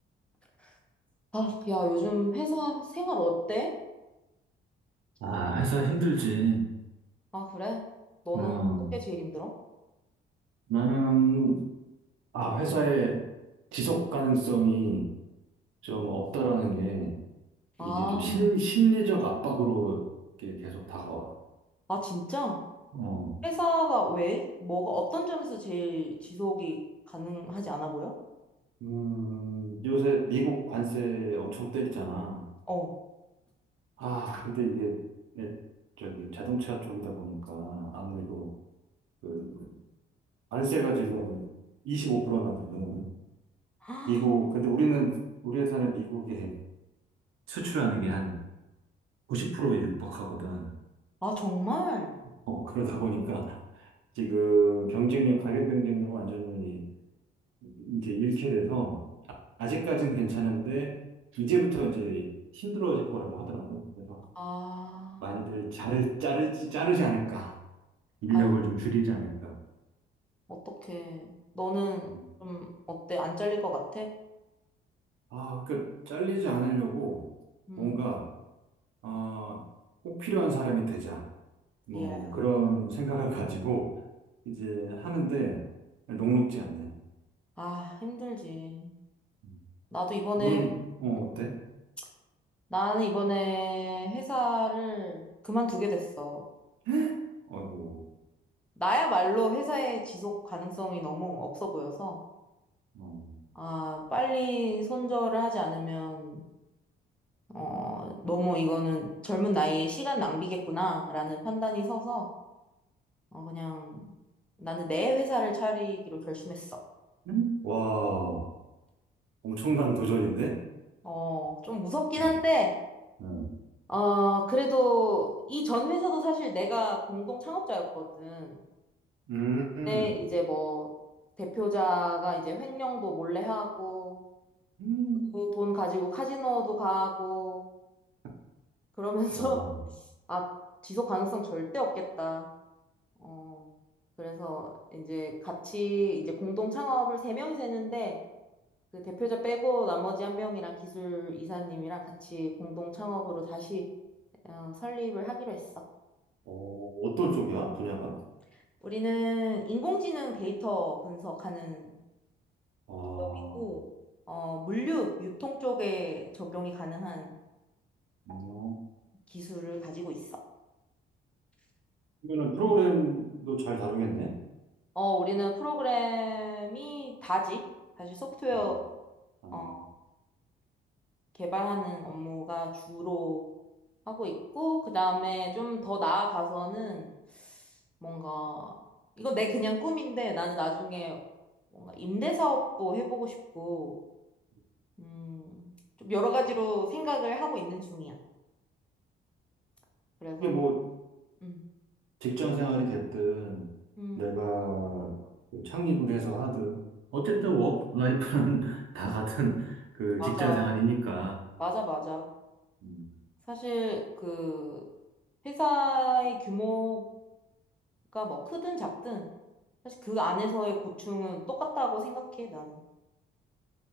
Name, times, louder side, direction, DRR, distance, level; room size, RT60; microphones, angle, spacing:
voice 1, 1.3-3.7 7.3-7.8 8.3-8.5 8.9-9.5 17.8-18.4 21.9-22.6 23.4-26.8 27.1-28.1 32.7-32.9 43.8-44.2 51.2-52.1 64.4-65.4 68.3-68.5 70.5-70.6 70.9-72.1 72.4-74.1 77.7-78.0 81.9-82.2 87.6-88.9 89.9-90.6 91.3-91.4 92.7-96.4 98.8-102.2 103.6-106.4 107.5-112.3 113.3-114.1 114.6-116.8 121.0-122.7 123.9-128.6 129.9-130.9 131.4-134.2 135.3-137.6 139.0-139.6 140.3-140.4 140.8-142.5 143.2-143.7 144.2-148.2 148.9-153.8 154.5-155.6 158.8-162.0 163.2-163.3 163.5-163.8 164.3-167.4 169.3-170.2 175.0-177.6 178.0-178.9 179.5-179.9 181.4-183.4 184.1-187.1 187.4-187.6 188.0-188.7 189.2-191.2 191.7-194.0 195.0-195.7 196.0-198.2 200.2-200.5 201.4-201.6 204.0-204.3 210.2-210.7 211.6-212.2 213.5-214.8 215.4-217.1 218.1-219.3 219.8-222.8, equal, 5° left, 0 dB, 0.6 m, -31 dB
voice 2, 5.2-6.6 8.3-8.9 10.7-11.6 12.3-13.2 13.7-15.1 15.8-17.2 17.8-20.0 20.4-21.3 22.9-23.4 28.8-32.4 34.0-35.0 35.3-35.5 36.0-38.5 39.2-39.7 40.5-41.5 41.8-43.1 44.1-45.2 45.4-46.5 47.5-48.4 49.3-50.7 52.5-53.9 54.2-56.8 57.6-59.0 59.6-61.0 61.3-62.3 62.5-64.2 65.2-67.5 68.2-69.5 72.1-72.2 75.3-77.3 77.8-78.3 79.0-79.6 80.0-81.2 81.9-83.9 84.5-85.6 86.1-86.9 89.4-89.5 90.4-91.6 96.9-97.2 97.5-98.0 102.9-103.4 117.3-118.5 119.4-120.6 122.2-122.3 123.2-123.5 129.3-130.1 134.8-135.4 139.4-139.7 156.5-158.2 162.9-163.7 168.3-168.8 172.2-174.4 178.5-178.7 179.4-179.7 200.4-200.8 202.2-203.6 204.2-205.2 205.5-206.8 207.1-211.4 212.8-213.1, right 4 dB, 80° right, 1 dB, 0.6 m, -29 dB
2.6 x 2.3 x 3.0 m, 0.98 s
cardioid pair, 75°, 21 cm